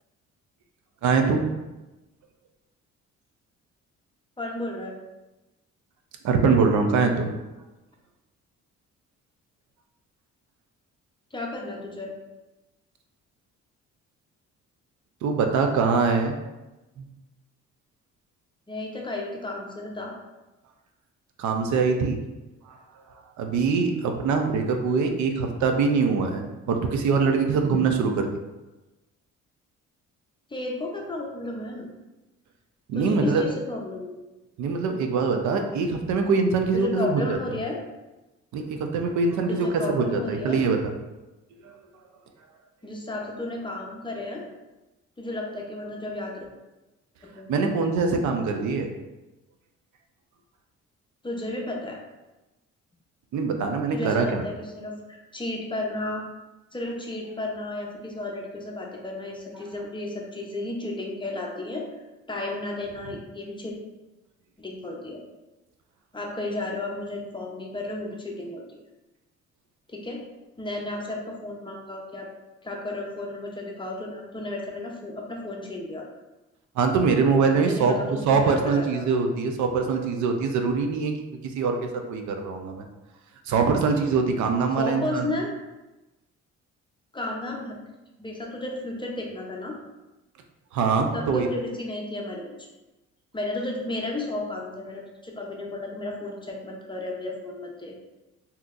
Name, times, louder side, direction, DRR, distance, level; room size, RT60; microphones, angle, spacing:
voice 1, 1.0-1.5 6.2-7.3 15.2-16.4 17.0-17.1 21.4-22.2 22.6-22.7 23.1-28.3 32.9-33.4 34.6-37.4 38.5-40.9 41.6-41.7 47.5-48.9 53.3-54.4 76.8-77.9 78.3-81.8 82.1-82.8 83.5-85.3 90.7-91.5, right 4 dB, 70° right, 4 dB, 0.5 m, -23 dB
voice 2, 4.4-5.0 11.3-12.1 18.7-20.1 24.8-25.0 30.5-31.9 32.9-34.2 36.7-37.8 39.5-40.6 42.8-44.4 45.2-46.5 47.2-47.7 51.2-52.0 53.9-56.3 56.7-61.8 62.3-63.7 64.6-65.2 66.1-68.6 69.9-70.2 70.6-72.3 72.6-76.1 77.5-79.1 84.8-85.5 87.1-87.8 88.2-89.8 91.1-92.5 93.3-98.0, left 2 dB, 15° left, -1 dB, 0.6 m, -33 dB
3.6 x 2.8 x 2.5 m, 1.1 s
cardioid pair, 90°, 30 cm